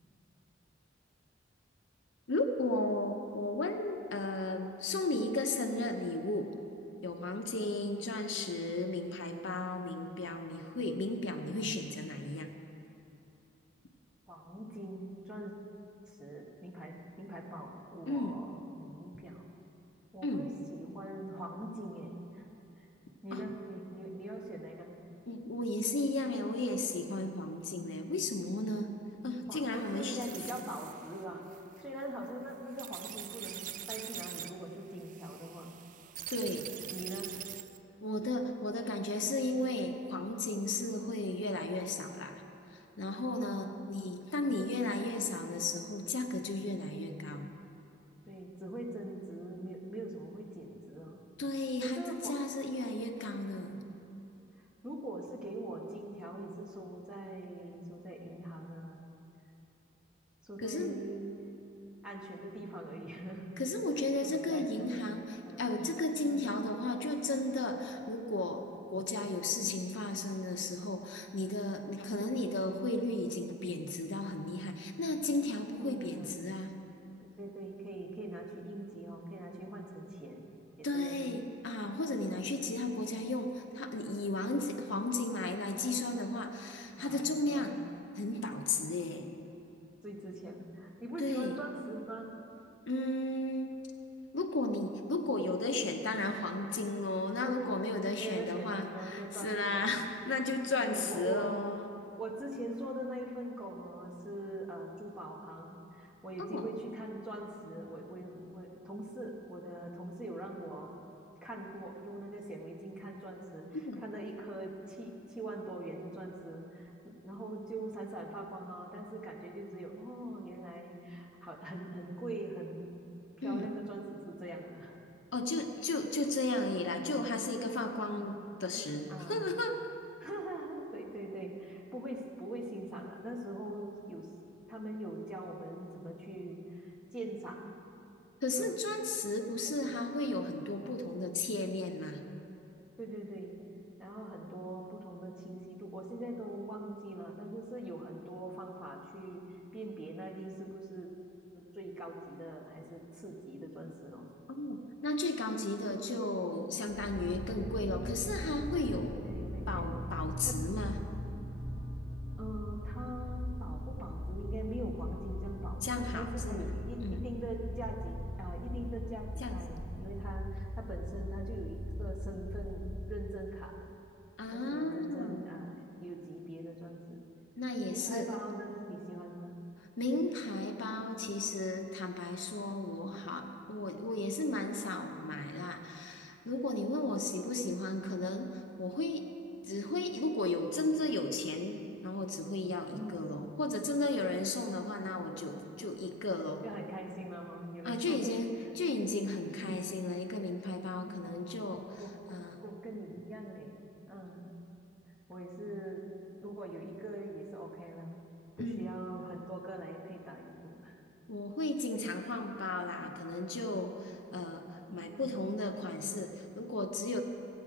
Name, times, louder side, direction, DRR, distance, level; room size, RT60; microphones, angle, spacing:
voice 1, 2.3-6.5 7.0-12.5 18.1-18.4 20.2-20.5 23.3-23.4 25.3-28.9 29.2-30.2 36.3-36.6 38.0-42.4 43.0-47.5 51.4-53.8 60.6-61.0 63.6-68.6 68.9-76.8 80.8-87.8 88.2-89.3 91.2-91.5 92.9-93.8 94.3-101.9 106.4-106.6 113.8-114.0 123.4-123.7 125.3-129.8 138.4-142.2 154.5-159.2 159.7-161.1 165.8-166.8 167.0-167.2 169.4-169.6 174.4-175.4 177.6-178.3 180.0-189.3 189.7-196.6 197.8-202.0 202.3-202.6 208.6-208.9 211.3-217.2, left 2 dB, 85° left, 5 dB, 0.8 m, -35 dB
voice 2, 14.3-15.5 16.0-18.5 18.8-19.4 20.1-22.5 22.8-22.9 23.2-24.9 29.5-31.5 31.8-35.7 36.9-37.4 43.5-43.7 48.3-51.2 51.8-52.4 53.8-54.1 54.8-59.1 60.4-61.3 62.0-63.5 64.2-65.0 65.4-65.7 66.2-66.5 69.6-69.8 75.8-76.4 77.4-80.5 80.8-81.2 82.3-82.6 86.9-87.7 90.0-92.3 97.9-100.0 100.8-101.6 102.2-110.9 111.4-123.0 123.4-125.0 128.1-128.3 128.7-129.5 130.2-134.3 134.7-137.7 138.6-138.7 139.6-139.7 143.0-143.6 144.0-149.4 149.7-151.1 151.5-154.3 159.2-159.9 160.4-160.6 162.4-173.8 174.5-177.2 177.9-179.5 186.9-187.6 192.9-193.1 194.7-195.2 196.6-198.3 199.6-199.9 201.0-201.5 202.0-202.1 202.6-203.8 204.1-204.5 205.3-206.0 206.3-208.2 208.6-210.9 214.9-215.5, right 1 dB, 5° right, -3 dB, 1.4 m, -43 dB
sound 1, 29.7-37.8, right 11 dB, 45° right, 0.3 m, -45 dB
sound 2, 156.9-173.1, left 1 dB, 15° left, 2.1 m, -39 dB
15.0 x 8.6 x 4.9 m, 2.9 s
head